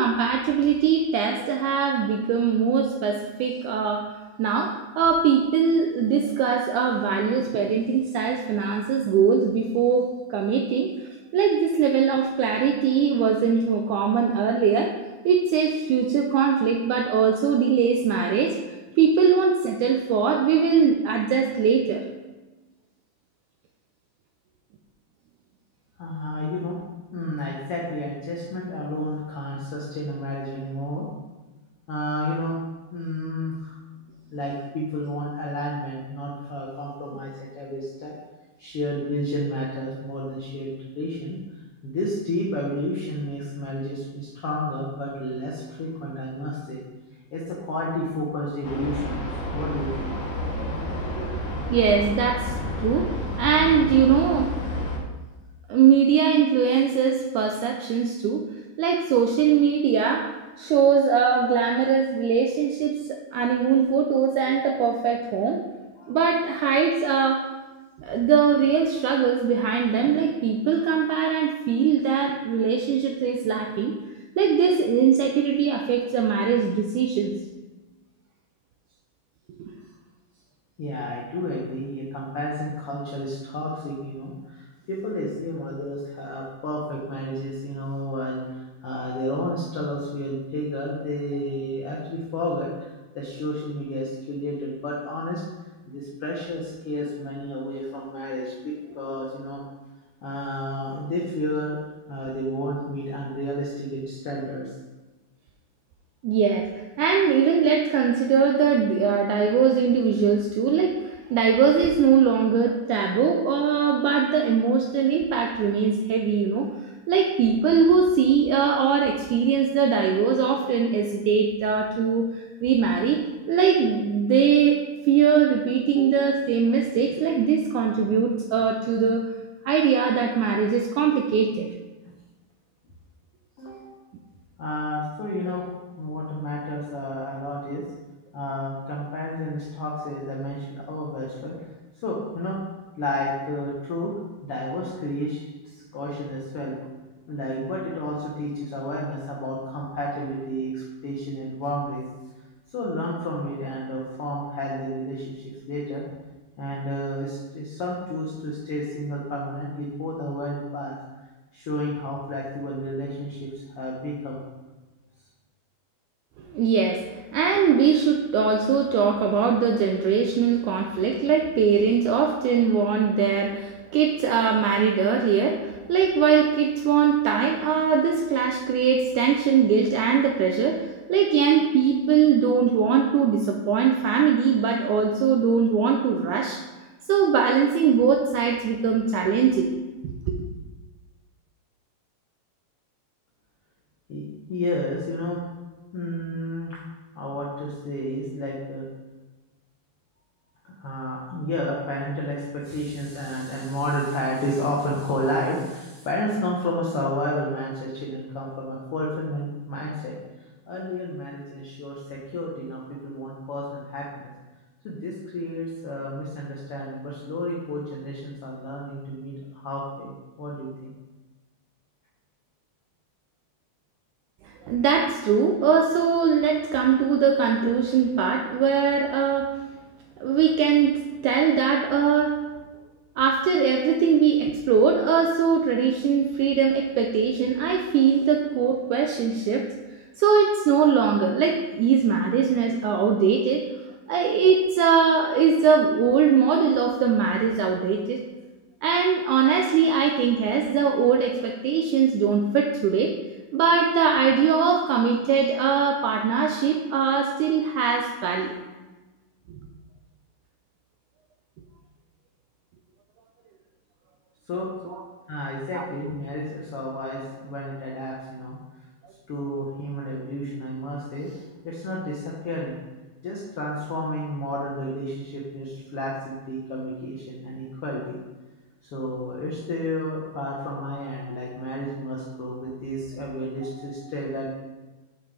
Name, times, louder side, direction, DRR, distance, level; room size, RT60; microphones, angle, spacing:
voice 1, 0.0-4.1 4.4-14.9 15.3-18.6 19.0-22.0 51.2-51.4 51.7-54.5 55.7-58.4 58.8-60.3 60.6-65.6 66.1-67.4 68.0-74.0 74.4-77.3 79.6-79.7 106.2-116.7 117.1-123.2 123.5-129.2 129.7-131.7 166.4-186.6 187.1-189.7 190.0-190.4 224.6-229.6 230.2-232.4 233.2-239.6 240.2-243.6 244.1-248.2 248.8-253.1 253.5-258.5 259.5-259.6 265.7-265.9 283.6-283.9, right 7 dB, 85° right, 3 dB, 1.7 m, -21 dB
voice 2, 26.0-26.8 27.1-31.1 31.9-32.6 32.9-33.8 34.3-38.1 38.6-41.4 41.8-46.8 47.3-49.2 49.5-50.2 66.0-66.1 80.8-95.4 95.9-99.6 100.2-101.8 102.1-104.7 125.9-126.2 133.6-134.0 134.6-137.8 138.3-141.6 142.0-142.6 143.0-146.8 147.3-152.1 152.7-156.0 156.6-160.9 161.5-164.4 194.1-195.4 195.9-196.8 197.1-198.9 200.6-210.2 210.7-214.3 214.8-220.9 264.5-264.7 265.3-268.6 269.3-272.8 273.2-278.2 278.8-284.5, left 1 dB, 90° left, -3 dB, 1.3 m, -31 dB
sound 1, 48.6-55.0, left 1 dB, 70° left, 2.5 m, -30 dB
7.5 x 7.3 x 3.3 m, 1.2 s
omnidirectional pair, 4.1 m